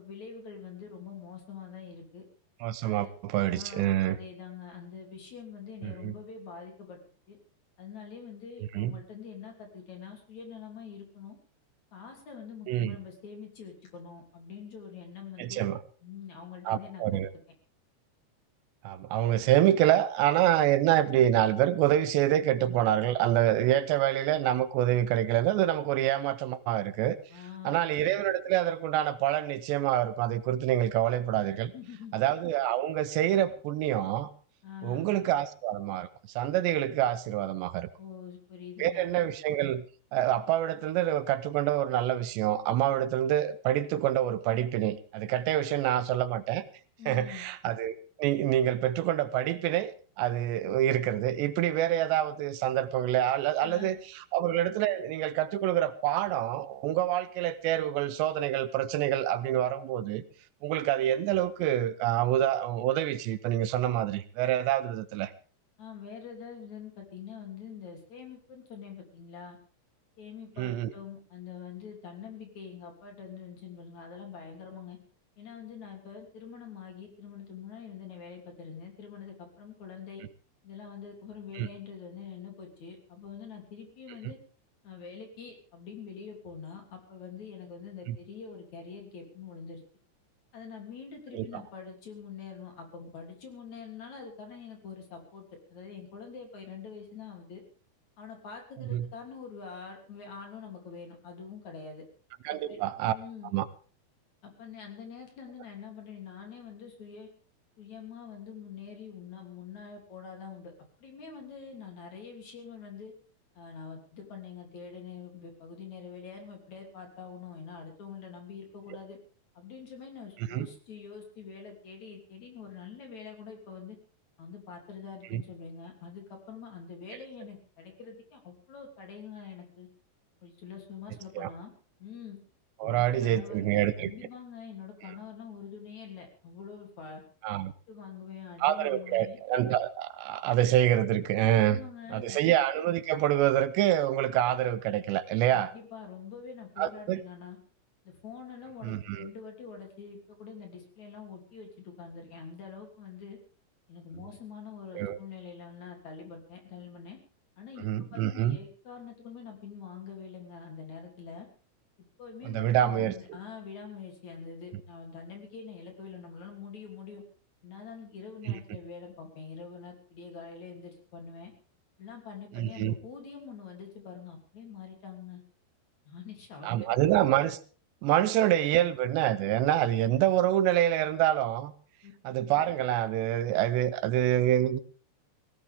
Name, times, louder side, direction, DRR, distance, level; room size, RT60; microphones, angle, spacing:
voice 1, 0.0-2.2 2.8-3.1 3.5-7.0 7.3-7.4 7.8-11.4 11.9-15.7 16.0-17.2 27.3-27.8 31.7-32.1 34.6-35.1 38.0-39.1 47.0-47.4 53.6-54.0 65.8-69.6 70.2-75.0 75.4-80.2 80.6-84.4 84.8-89.8 90.5-97.6 98.2-102.1 102.5-102.8 103.0-103.5 104.4-107.3 107.8-110.7 111.0-113.1 113.6-119.2 119.5-124.0 124.4-129.9 130.4-131.7 132.0-132.4 132.8-137.2 137.9-139.4 141.6-142.5 145.5-147.6 148.0-153.4 153.9-157.2 157.6-161.5 162.2-167.2 167.6-171.5 172.0-175.4 176.1-177.0 182.0-182.1, left 6 dB, 45° left, 3 dB, 4.1 m, -45 dB
voice 2, 2.6-4.2 5.8-6.1 8.6-8.9 12.7-13.0 15.4-15.8 16.7-17.3 18.8-27.2 27.6-31.7 32.1-34.3 34.8-36.1 36.4-37.9 38.8-39.8 40.1-46.7 47.1-60.2 60.6-65.3 70.6-70.9 81.6-81.7 84.2-84.3 88.1-88.2 91.3-91.6 98.8-99.1 102.4-103.1 103.5-103.7 120.5-120.7 125.3-125.4 131.4-131.5 132.8-134.1 137.4-137.7 138.6-141.8 142.1-145.7 146.8-147.2 148.8-149.3 154.9-155.2 157.8-158.6 162.4-163.2 168.5-168.6 172.6-172.9 176.6-177.6 178.0-181.7 182.2-184.8, right 12 dB, 85° right, 14 dB, 3.1 m, -26 dB
18.0 x 17.5 x 3.6 m, 0.39 s
omnidirectional pair, 4.9 m